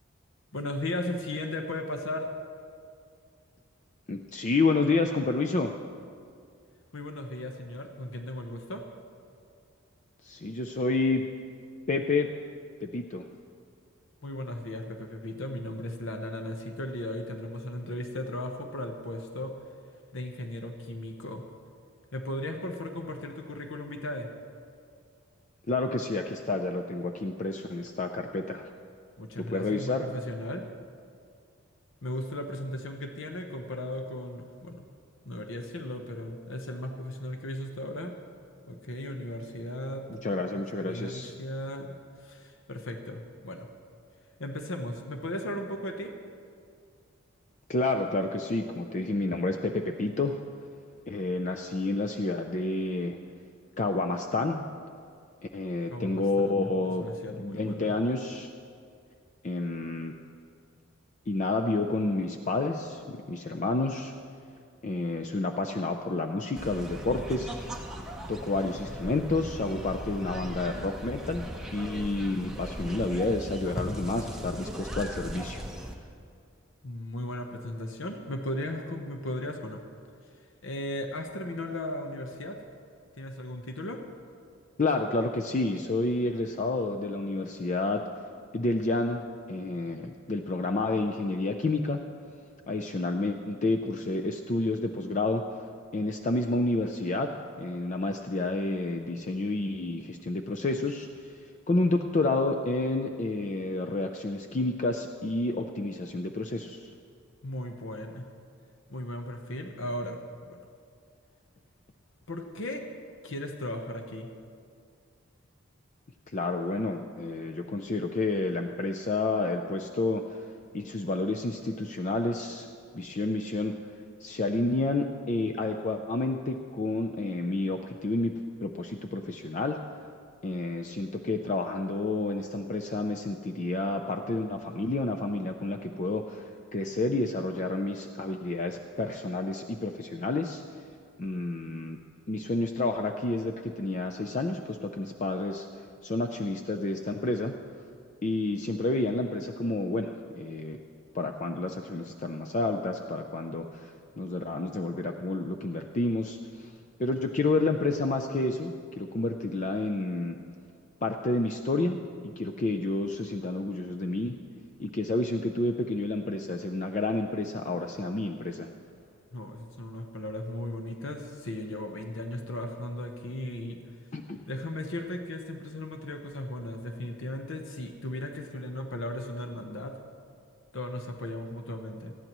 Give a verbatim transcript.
Buenos días, el siguiente puede pasar. Sí, buenos días, con permiso. Muy buenos días, señor. ¿Con quién tengo el gusto? Sí, yo soy Pepe Pepito. Muy buenos días, Pepe Pepito. Mi nombre es Lana Nanacito. El día de hoy tendremos una entrevista de trabajo para el puesto de ingeniero químico. ¿Me podrías, por favor, compartir tu currículum vitae? Claro que sí, aquí está, ya lo tengo aquí impreso en esta carpeta. Muchas ¿Lo puedes gracias, revisar? Profesional. Me gusta la presentación que tiene comparado con, bueno, no debería decirlo, pero es el más profesional que he visto hasta ahora. Ok, universidad. Muchas gracias, muchas gracias. Perfecto. Bueno, empecemos. ¿Me podrías hablar un poco de ti? Claro, claro que sí. Como te dije, mi nombre es Pepe Pepito. Eh, nací en la ciudad de Caguamastán. Eh, tengo veinte años. Eh, y nada, vivo con mis padres, mis hermanos. Eh, soy un apasionado por la música, los deportes. Toco varios instrumentos, hago parte de una banda de rock metal y mi pasión en la vida es ayudar a los demás, estar dispuesto al servicio. Muy buena presentación. ¿Me podrías, me podrías bueno, eh, ¿has terminado la universidad? ¿Tienes algún título? Claro, claro que sí. Soy egresado de la Universidad del Llano, eh, del programa de Ingeniería Química. Adicionalmente, cursé estudios de posgrado en esta misma universidad, en la maestría de Diseño y Gestión de Procesos, con un doctorado en eh, reacciones químicas y optimización de procesos. Muy buen, muy buen perfil. Ahora, ¿por qué quieres trabajar aquí? Claro, bueno, eh, yo considero que la empresa, el puesto y sus valores institucionales, visión, misión, se alinean eh, adecuadamente con eh, mi objetivo y mi propósito profesional. Eh, siento que trabajando en esta empresa me sentiría parte de una familia, una familia con la que puedo crecer y desarrollar mis habilidades personales y profesionales. Mm, mi sueño es trabajar aquí desde que tenía seis años, puesto que mis padres son accionistas de esta empresa y siempre veían la empresa como, bueno, eh, para cuando las acciones están más altas, para cuando nos, dará, nos devolverá como lo que invertimos. Pero yo quiero ver la empresa más que eso, quiero convertirla en parte de mi historia y quiero que ellos se sientan orgullosos de mí y que esa visión que tuve de pequeño de la empresa, de ser una gran empresa, ahora sea mi empresa. No, esas son unas palabras muy bonitas. Sí, llevo veinte años trabajando aquí y déjame decirte que esta empresa no me ha traído cosas buenas. Definitivamente, si tuviera que escribir una palabra, es una hermandad. Todos nos apoyamos mutuamente.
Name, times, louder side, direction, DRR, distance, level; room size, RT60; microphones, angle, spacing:
voice 1, 0.5-2.3 6.9-8.8 14.2-19.5 20.1-21.4 22.1-24.3 29.2-30.7 32.0-34.9 35.2-38.1 38.7-40.1 40.8-41.9 42.2-43.7 44.4-46.1 55.9-56.7 57.0-58.0 76.8-79.8 80.6-82.6 83.1-84.0 107.4-108.3 108.9-110.2 110.5-110.6 112.3-112.9 113.2-114.3 169.3-173.8 174.5-180.0 180.7-182.1, left 1 dB, 65° left, 4 dB, 0.9 m, -36 dB
voice 2, 4.1-5.7 10.2-11.3 11.9-12.3 12.8-13.3 25.7-28.7 29.4-30.0 40.1-41.3 47.7-50.4 51.1-53.2 53.8-54.6 55.5-57.1 57.4-58.5 59.4-60.1 61.3-64.1 64.8-67.7 68.3-75.6 84.8-88.0 88.5-89.2 89.5-92.0 92.7-95.7 95.9-97.3 97.6-106.9 116.3-122.7 122.9-123.8 124.2-129.8 130.4-140.6 141.2-142.0 142.3-147.5 148.2-150.8 151.1-156.7 157.0-160.4 161.0-164.4 164.8-168.7 174.1-174.4, left 2 dB, 35° left, 4 dB, 0.5 m, -30 dB
sound 1, 66.6-75.9, equal, 5° right, 0.9 m, -39 dB
19.0 x 14.5 x 3.0 m, 2.3 s
head